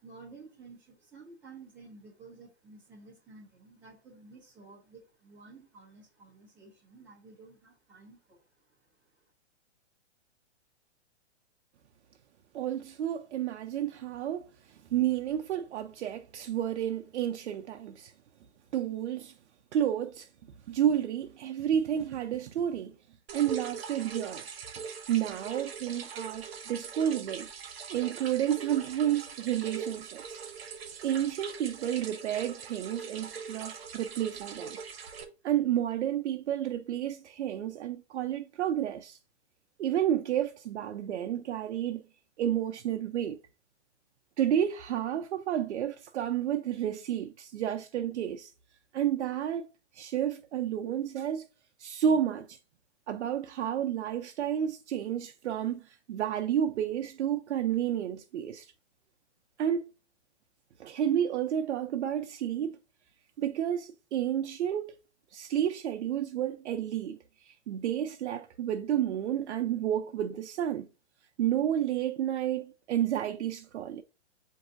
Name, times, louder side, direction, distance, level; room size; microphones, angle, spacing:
voice 1, 0.0-8.4, right 3 dB, 5° right, 0.7 m, -52 dB
voice 2, 12.5-18.1 18.7-19.3 19.7-20.3 20.7-23.0 23.3-24.5 25.1-27.5 27.9-30.4 31.0-34.8 35.4-39.2 39.8-42.0 42.4-43.4 44.4-48.5 48.9-49.7 49.9-51.5 51.8-52.6 53.1-58.7 59.6-59.9 60.8-62.8 63.4-65.0 65.3-67.2 67.4-70.9 71.4-74.0, right 10 dB, 80° right, 0.5 m, -31 dB
sound 1, 23.3-35.2, right 6 dB, 60° right, 0.9 m, -42 dB
7.7 x 2.7 x 2.4 m
hypercardioid pair, 175°, 34 cm